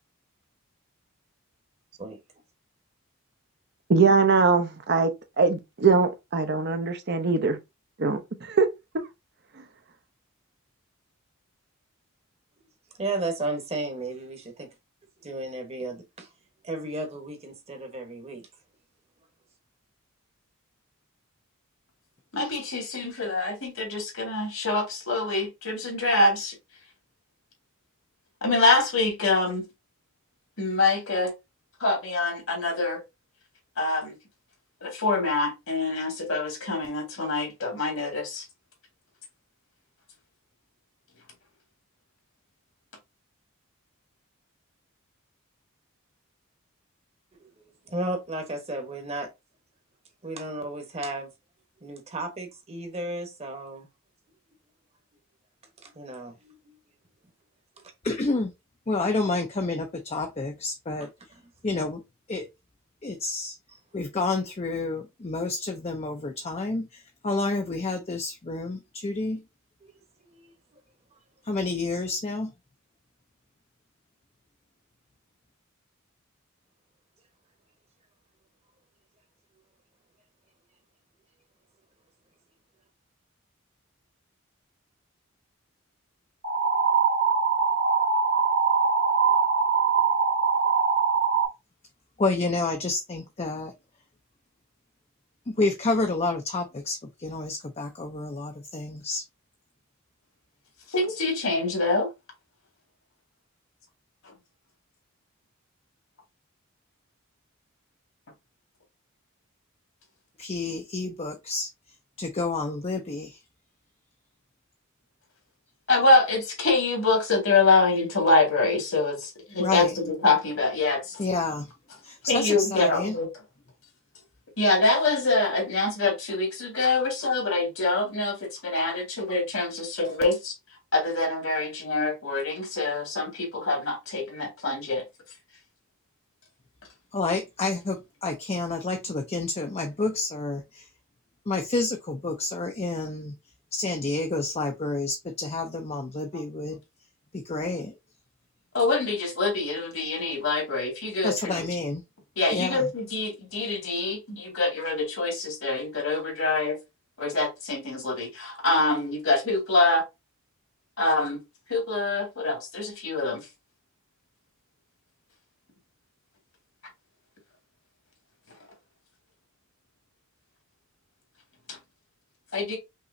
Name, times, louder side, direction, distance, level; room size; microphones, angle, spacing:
voice 1, 3.9-5.1 5.4-7.6 8.0-8.7 8.9-9.1, right 4 dB, 50° right, 0.6 m, -22 dB
voice 2, 13.0-14.7 15.2-16.3 16.6-18.4 47.9-49.3 50.2-51.3 51.8-53.9 55.8-56.8 69.8-69.9 70.3-70.5, right 2 dB, 30° right, 1.1 m, -34 dB
voice 3, 22.3-26.5 28.4-29.6 30.6-31.3 31.8-33.0 33.8-34.1 34.8-38.4 100.9-102.1 115.9-121.2 122.3-123.3 124.6-128.4 128.6-130.5 130.9-135.0 148.7-151.6 152.4-156.8 157.2-160.0 161.0-161.4 161.7-163.4 171.7-171.8 172.5-172.8, left 3 dB, 70° left, 2.1 m, -25 dB
voice 4, 58.0-58.5 58.9-61.1 61.6-62.0 62.3-62.5 63.0-63.6 63.9-69.4 71.4-72.5 92.2-93.7 95.5-99.2 110.4-111.7 112.2-113.4 119.6-119.9 121.2-121.7 122.0-123.2 137.1-140.9 141.5-143.3 143.7-146.8 147.3-147.9 151.2-152.0 152.5-152.9, left 3 dB, 30° left, 0.5 m, -29 dB
sound 1, 86.4-91.5, right 5 dB, 80° right, 1.8 m, -22 dB
5.5 x 3.0 x 2.6 m
head